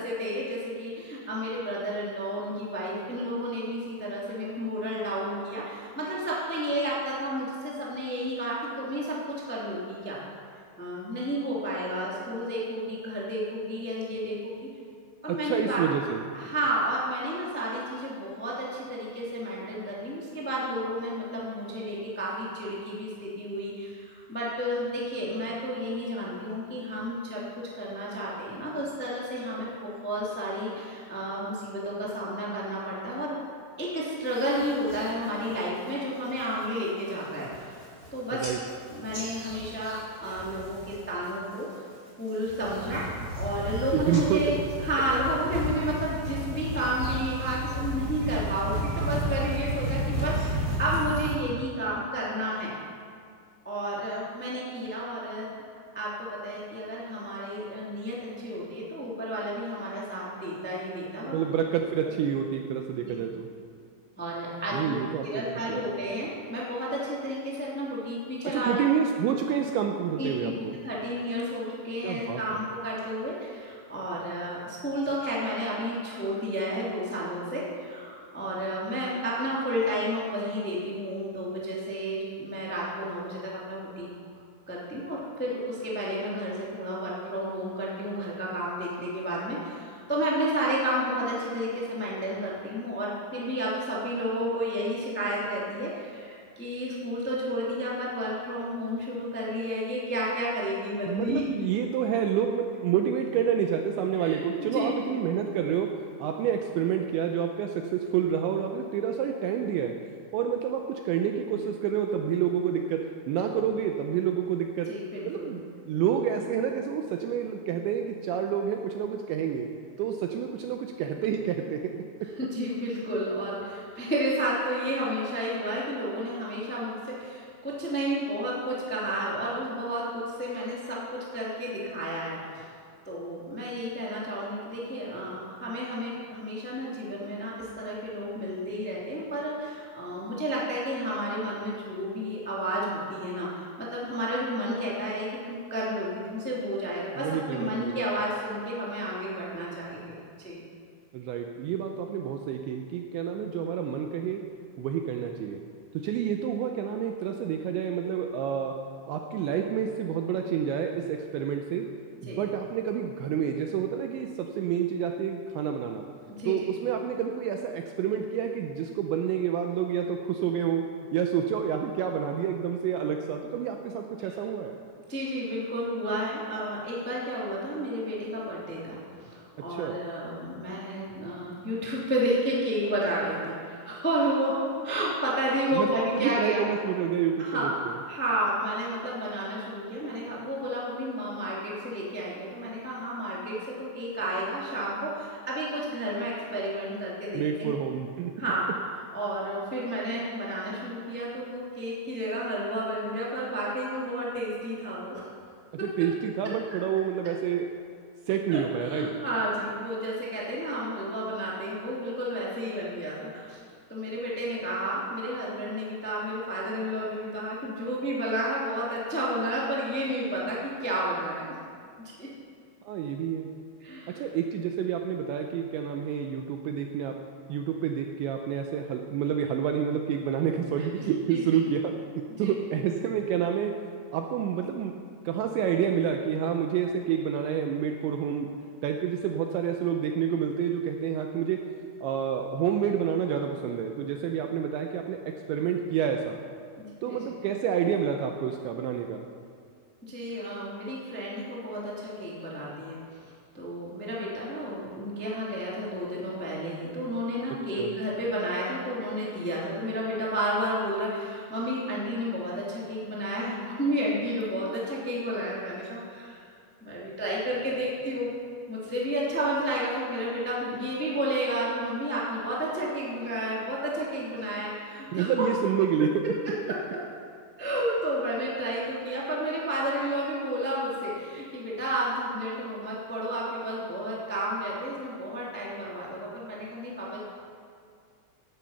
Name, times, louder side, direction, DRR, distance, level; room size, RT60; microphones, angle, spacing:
voice 1, 0.0-10.2 10.8-14.7 15.2-15.8 16.3-27.4 27.8-33.4 33.8-38.5 38.9-41.7 42.2-43.0 43.4-44.6 44.8-52.7 53.6-55.5 55.9-61.4 63.0-63.1 64.2-68.9 70.2-70.5 70.8-84.1 84.7-101.4 104.2-105.2 114.9-115.6 122.4-132.7 133.0-150.1 150.4-150.6 162.2-162.4 166.3-166.8 174.2-174.3 175.1-186.6 187.4-197.7 198.4-198.6 199.1-205.3 208.5-213.6 213.9-221.6 222.2-222.3 223.8-224.2 230.8-231.4 232.4-232.5 246.8-247.4 250.1-266.4 266.8-268.3 268.7-275.5 276.7-276.8 277.6-287.2, equal, 5° left, -5 dB, 0.8 m, -31 dB
voice 2, 15.3-16.2 38.4-38.6 43.9-44.4 61.2-63.5 64.7-65.4 65.7-65.9 68.4-70.7 72.0-72.4 101.1-105.9 106.2-109.9 110.3-113.0 113.3-114.9 115.2-119.7 120.0-121.8 147.1-148.0 151.1-154.4 154.8-155.6 156.0-158.7 159.1-161.8 162.2-166.1 166.5-170.8 171.1-174.8 179.8-180.0 185.7-187.7 197.3-198.3 205.8-207.7 208.3-209.1 222.9-223.5 224.2-227.1 227.5-231.9 232.4-233.7 234.1-234.9 235.3-238.5 238.8-241.6 242.0-245.2 245.5-246.4 247.0-249.3 257.8-258.0 275.1-276.1, right 8 dB, 80° right, 4 dB, 2.7 m, -28 dB
sound 1, 34.3-35.1 35.5-35.9 36.3-36.6 37.1-37.2 37.4-38.1 38.4-41.0 41.2-41.8 42.3-51.3, right 1 dB, 15° right, 4.1 m, -32 dB
15.5 x 11.0 x 5.8 m, 2.2 s
omnidirectional pair, 5.9 m